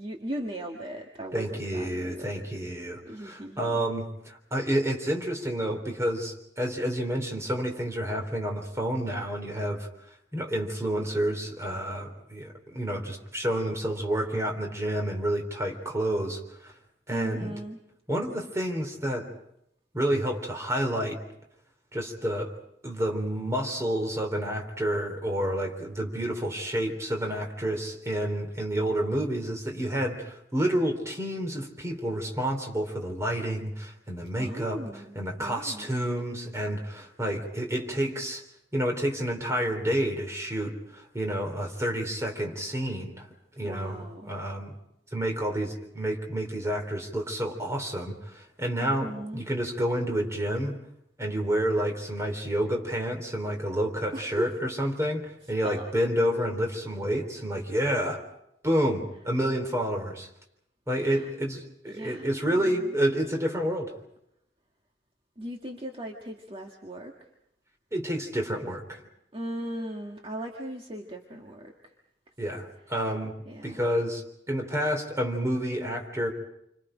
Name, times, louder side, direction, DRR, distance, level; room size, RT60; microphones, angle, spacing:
voice 1, 0.0-2.4 3.0-3.9 17.1-17.8 34.4-35.9 43.6-44.3 48.8-49.5 54.1-54.5 55.6-55.8 61.0-61.3 61.9-62.9 65.4-67.1 69.3-71.7 73.5-73.9, right 1 dB, 30° right, 1 dB, 1.8 m, -38 dB
voice 2, 1.3-9.9 10.3-16.7 17.1-17.5 18.1-19.3 19.9-21.2 21.9-22.5 22.8-34.8 35.2-38.4 38.7-43.3 43.6-44.8 45.1-50.8 51.2-55.2 55.5-58.2 58.6-60.3 60.9-63.9 67.9-69.0 72.4-73.4 73.6-76.3, equal, 15° right, 3 dB, 3.6 m, -29 dB
28.5 x 26.0 x 5.1 m, 0.79 s
head